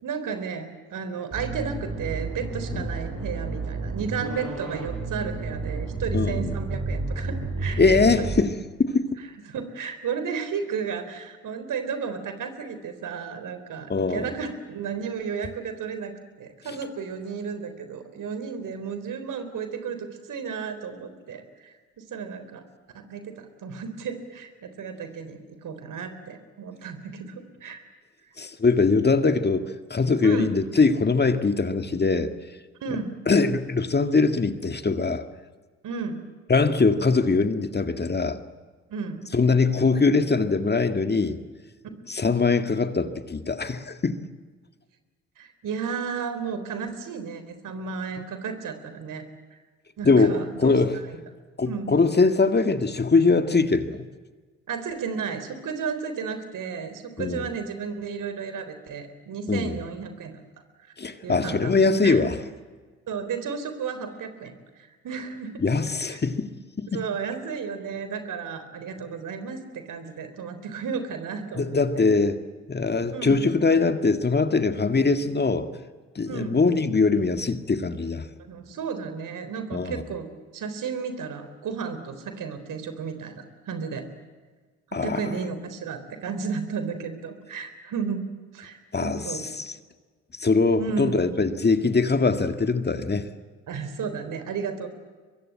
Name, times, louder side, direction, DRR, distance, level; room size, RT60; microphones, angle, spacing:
voice 1, 0.0-7.8 8.2-8.3 9.5-16.1 16.4-22.6 22.9-27.8 30.2-30.5 32.8-33.2 35.8-36.2 38.9-39.2 45.4-49.2 50.0-50.7 51.7-51.9 54.7-60.4 61.2-61.7 62.0-62.3 63.1-65.5 66.1-66.2 66.9-72.0 73.1-73.5 76.3-76.6 78.4-80.3 80.5-84.1 84.9-88.3 88.5-89.5 90.8-91.2 93.7-94.9, right 6 dB, 55° right, 9 dB, 3.9 m, -33 dB
sound 1, 1.3-8.4, right 3 dB, 40° right, 7.8 m, -31 dB
voice 2, 6.1-6.5 7.8-9.2 13.9-14.3 28.4-32.3 33.3-35.2 36.5-38.4 39.3-41.4 42.1-44.2 50.0-51.0 51.6-54.1 57.2-57.5 59.5-59.8 61.0-62.3 65.6-66.5 66.8-67.0 71.6-72.4 72.7-75.7 76.2-78.3 79.7-80.0 84.9-85.2 88.9-89.7 90.3-93.3, left 4 dB, 25° left, 8 dB, 1.9 m, -22 dB
24.0 x 22.5 x 9.0 m, 1.4 s
hypercardioid pair, 50°, 37 cm